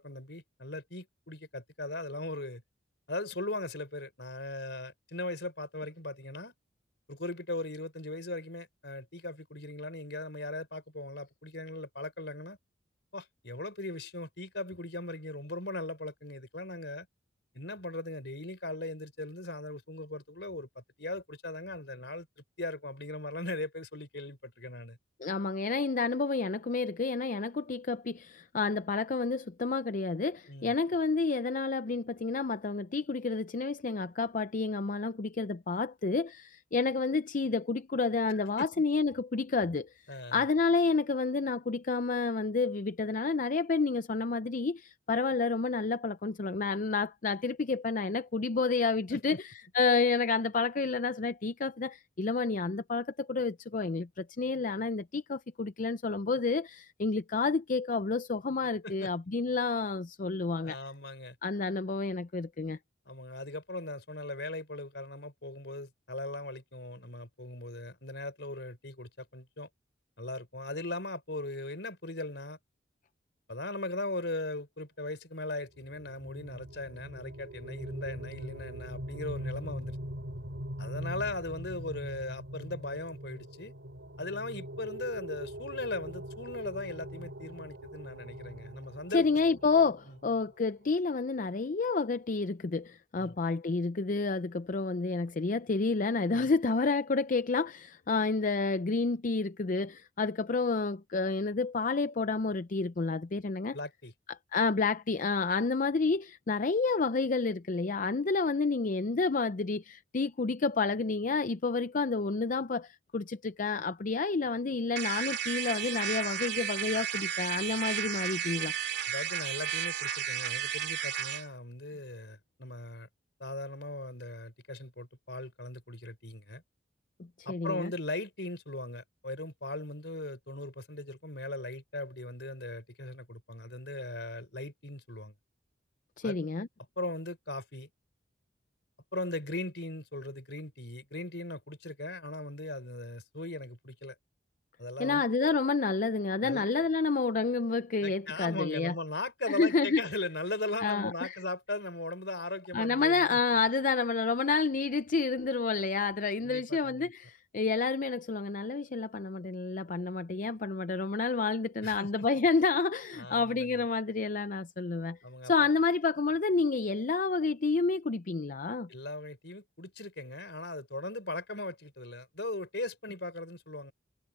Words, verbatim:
அப்புறம் தம்பி நல்லா டீ குடிக்க கத்துக்காத. அதெல்லாம் ஒரு அதாவது சொல்லுவாங்க சில பேரு. நான் சின்ன வயசுல பார்த்த வரைக்கும் பார்த்தீங்கன்னா, ஒரு குறிப்பிட்ட ஒரு இருபத்தஞ்சு வயசு வரைக்குமே அ டீ, காஃபி குடிக்கிறீங்களான்னு எங்கேயாவது நம்ம யாரையாவது பார்க்க போவோம்ல. அப்ப குடிக்கிறாங்களா இல்ல பழக்கம் இல்லங்கன்னா, "அப்பா! எவ்வளோ பெரிய விஷயம். டீ, காஃபி குடிக்காம இருக்கீங்க. ரொம்ப ரொம்ப நல்ல பழக்கங்க. இதுக்கெல்லாம் நாங்க என்ன பண்றதுங்க? டெய்லியும் காலைல எந்திரிச்சதுலருந்து சாயந்தரம் தூங்க போறதுக்குள்ள ஒரு பத்து டீயாவது குடிச்சா தாங்க அந்த நாள் திருப்தியா இருக்கும்." அப்படிங்கிற மாரிலாம் நெறைய பேர் சொல்லி கேள்விப்பட்டுருக்கேன் நானு. ஆமாங்க. ஏன்னா இந்த அனுபவம் எனக்குமே இருக்கு. ஏன்னா எனக்கும் டீ, காப்பி அ அந்த பழக்கம் வந்து சுத்தமா கிடையாது. ம். எனக்கு வந்து எதனால அப்படின்னு பார்த்தீங்கன்னா, மத்தவங்க டீ குடிக்கிறது சின்ன வயசுல எங்க அக்கா, பாட்டி, எங்க அம்மாலாம் குடிக்கிறத பார்த்து, எனக்கு வந்து ச்சீ இத குடிக்கக்கூடாது. அந்த வாசனையே எனக்கு பிடிக்காது. அ. அதனால எனக்கு வந்து நான் குடிக்காம வந்து வி விட்டதுனால நெறைய பேர் நீங்க சொன்ன மாதிரி, பரவால்ல ரொம்ப நல்ல பழக்கம்ன்னு சொல்லுவாங்க. நான் நான் நான் திருப்பி கேட்பேன், "நான் என்ன குடிபோதையா விட்டுட்டு அ எனக்கு அந்த பழக்கம் இல்லன்னா" சொன்னேன். "டீ, காஃபி தான்" "இல்லம்மா நீ அந்த பழக்கத்த கூட வச்சுக்கோ. எங்களுக்கு பிரச்சனையே இல்ல. ஆனா இந்த டீ, காஃபி குடிக்கலன்னு சொல்லும்போது, எங்களுக்கு காது கேட்க அவ்ளோ சுகமா இருக்கு." அப்படின்லாம் சொல்லுவாங்க. ஆமாங்க. அந்த அனுபவம் எனக்கும் இருக்குங்க. ஆமாங்க. அதுக்கப்புறம் நான் சொன்னேன்ல, வேலைப்பளு காரணமா போகும்போது தலைலாம் வலிக்கும். நம்ம போகும்போது. அந்த நேரத்தில ஒரு டீ குடிச்சா கொஞ்சம் நல்லாருக்கும். அது இல்லாம அப்போ ஒரு என்ன புரிதல்னா, இப்பதான் நமக்கு தான் ஒரு குறிப்பிட்ட வயசுக்கு மேல ஆயிருச்சு. இனிமே நான் முடி நரைச்சா என்ன? நரைக்காட்டி என்ன? இருந்தா என்ன? இல்லைன்னா என்ன? அப்படிங்கிற ஒரு நிலைமை வந்துருச்சு. அதனால அது வந்து ஒரு அப்ப இருந்த பயம் போயிடுச்சு. அது இல்லாம இப்ப இருந்த அந்த சூழ்நிலை வந்து சூழ்நிலை தான் எல்லாத்தையுமே தீர்மானிக்குதுன்னு நான் நெனைக்கிறேங்க. நம்ம சரிங்க. சந்தர்ப்ப சூழ் இப்போ ம். ஒ க டீல வந்து நெறைய வகை டீ இருக்குது. அ ம். பால் டீ இருக்குது. அதுக்கப்புறம் வந்து எனக்கு சரியா தெரியல. நான் ம். ஏதாவது தவறா கூட கேட்கலாம். அ இந்த கிரீன் டீ இருக்குது. அதுக்கப்புறம் க என்னது பாலே போடாம ஒரு டீ இருக்கும்ல. அது பேர் என்னங்க? Black tea. அ பிளாக் டீ. அ அந்த மாதிரி நெறைய வகைகள் இருக்கு இல்லையா? அதுல வந்து நீங்க எந்த மாதிரி டீ குடிக்க பழகுனீங்க? இப்ப வரைக்கும் அந்த ஒண்ணு தான் இப்ப குடிச்சிட்டுருக்கேன் அப்படியா? இல்ல வந்து இல்ல நானும் டீல வந்து நெறைய வகைக வகையா குடிப்பேன். அந்த மாதிரி மாறிட்டீங்களா? அதாவது நான் எல்லாத்தையுமே குடிச்சிருக்கேங்க. எனக்கு தெரிஞ்சு பார்த்தீங்கன்னா வந்து, நம்ம சாதாரணமா அந்த டிக்காஷன் போட்டு பால் கலந்து குடிக்கிற டீங்க. அப்புறம் சரிங்க. வந்து லைட் டீன்னு சொல்லுவாங்க. வெறும் பால் வந்து தொண்ணூறு சதவீதம் இருக்கும். மேல லைட்டா அப்படி வந்து அந்த டிக்காஷன குடுப்பாங்க. அது வந்து லைட் டீன்னு சொல்லுவாங்க. அ சரிங்க. அப்புறம் வந்து காஃபி. அப்புறம் இந்த கிரீன் டீன்னு சொல்றது கிரீன் டீ. கிரீன் டீயும் நான் குடிச்சிருக்கேன். ஆனா வந்து அது சுவை எனக்கு புடிக்கல. அதெல்லாம் ஏன்னா வந்து அதுதான் ரொம்ப நல்லதுங்க. அதான் நல் நல்லதெல்லாம் நம்ம உடம்புக்கு ஏத்துக்காது ஆமாங்க. இல்லையா? நம்ம நாக்கு அதெல்லாம் கேட்காதுல்ல. நல்லதெல்லாம் நம்ம ஆ. நாக்கு சாப்பிட்டா நம்ம உடம்பு தான் ஆரோக்கியமா நம்ம தான் ஆ இருந்துரும். அதுதான் நம்ம ரொம்ப நாள் நீடிச்சு இருந்துருவோம் இல்லையா? அதுல இந்த கண்டிப்பா, விஷயம் வந்து கண்டிப்பா. எல்லாருமே எனக்கு சொல்லுவாங்க, "நல்ல விஷயம்லாம் பண்ண மாட்டேன்." "இல்ல பண்ண மாட்டேன்." "ஏன் பண்ண மாட்டேன்?" "ரொம்ப நாள் வாழ்ந்துட்டேனா அந்த பயம் தான்." ஆமாங்க. அப்படிங்கிற மாதிரி எல்லாம் நான் சொல்லுவேன். ஆமாங்க. ஸோ அப்புறம் அந்த மாரி பார்க்கும்பொழுது நீங்க எல்லா வகை டீயுமே குடிப்பீங்களா? எல்லா வகை டீயும் குடிச்சிருக்கேங்க. ஆனா அத தொடர்ந்து பழக்கமா வச்சுக்கிட்டது இல்ல. ஏதோ ஒரு டேஸ்ட் பண்ணி பார்க்கிறதுன்னு சொல்லுவாங்க.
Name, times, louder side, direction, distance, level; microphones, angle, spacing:
voice 1, 0.0-2.6 3.1-6.5 7.1-12.6 13.1-17.1 17.5-22.3 22.6-25.0 30.5-30.7 38.6-38.8 40.1-40.4 49.1-49.4 58.8-59.1 60.6-61.4 63.1-69.7 70.2-72.6 73.5-80.0 80.8-83.7 84.2-89.3 90.1-90.2 93.2-93.3 96.3-96.5 103.7-104.1 119.1-123.1 123.4-126.6 127.5-135.3 136.2-136.4 137.0-137.9 139.1-144.1 144.8-145.2 146.4-146.7 148.0-153.3 156.4-157.1 161.8-162.3 163.1-163.8 165.2-165.5 168.9-173.9, left 2 dB, 70° left, 5.8 m, -38 dB
voice 2, 25.2-39.9 40.3-60.8 61.4-62.8 89.1-103.8 104.5-118.7 127.5-127.9 136.2-136.7 145.0-148.9 149.5-150.0 150.8-151.4 152.7-165.2 165.4-168.9, left 4 dB, 45° left, 0.5 m, -29 dB
sound 1, 75.8-90.5, equal, 80° right, 5.7 m, -42 dB
sound 2, 115.0-121.5, right 9 dB, 60° right, 2.7 m, -33 dB
head